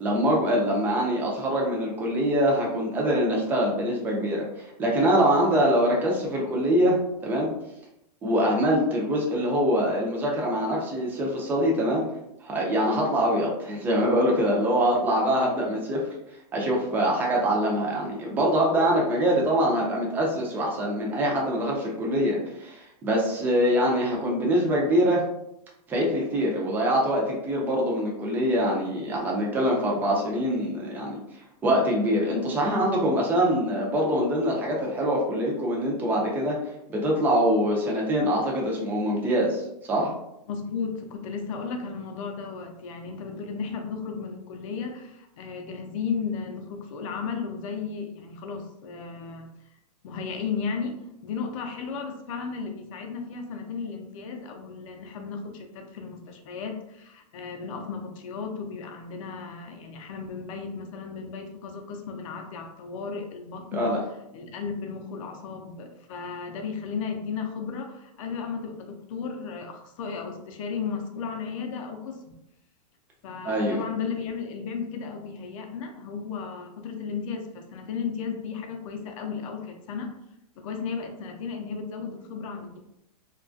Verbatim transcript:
لما أكبر، لما يعني اتخرج من الكليه هكون قادر ان اشتغل بنسبه كبيره. لكن انا لو عندي لو ركزت في الكليه تمام، واهملت الجزء اللي هو المذاكره مع نفسي، سيلف ستادي تمام، ه- يعني هطلع ابيض زي ما بيقولوا كده، اللي هو هطلع بقى هبدا من الصفر، اشوف حاجه اتعلمها. يعني برضه هبدا انا في مجالي طبعا، هبقى متاسس واحسن من اي حد ما دخلش الكليه، بس يعني هكون بنسبه كبيره فايتني كتير وضيعت وقت كتير برضه من الكليه. يعني احنا بنتكلم في اربع سنين يعني، وقت كبير. انتوا صحيح عندكم مثلا برضه من ضمن الحاجات الحلوه في كليتكم ان انتوا بعد كده بتطلعوا سنتين اعتقد اسمه امتياز، صح؟ مظبوط، كنت لسه هقول لك على الموضوع دوت. يعني انت بتقول ان احنا بنخرج من الكلية آه، جاهزين نخرج سوق العمل، وزي يعني خلاص آه، مهيئين يعني. دي نقطة حلوة، بس فعلا اللي بيساعدنا فيها سنتين الامتياز، او ال- ان احنا بناخد شيفتات في المستشفيات، آه، بنقف نبطشيات، وبيبقى عندنا يعني احيانا بنبيت، مثلا بنبيت في كذا قسم، بنعدي على الطوارئ، الباطنة، فعلا. القلب، المخ والاعصاب. فده بيخلينا يدينا خبرة قبل بقى ما تبقى دكتور، آه، اخصائي او استشاري مسؤول عن عيادة او قسم. ايوه. فطبعا ده اللي بيعمل اللي بيعمل كده او بيهيئنا هو فتره الامتياز. فسنتين الامتياز دي حاجه كويسه قوي. الاول كانت سنه، فكويس ان هي بقت سنتين، لان هي بتزود الخبره عند الدكتور.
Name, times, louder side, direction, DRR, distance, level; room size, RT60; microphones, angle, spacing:
voice 1, 0.0-7.5 8.2-12.0 12.4-16.0 16.5-25.2 25.9-31.2 31.6-36.6 36.9-40.1 63.7-64.0 73.4-73.8, equal, 10° right, -2 dB, 0.3 m, -24 dB
voice 2, 40.5-49.5 50.0-64.0 64.3-72.2 73.2-80.1 80.6-82.8, left 5 dB, 55° left, 4 dB, 0.5 m, -34 dB
2.3 x 2.2 x 2.5 m, 0.83 s
hypercardioid pair, 150°, 21 cm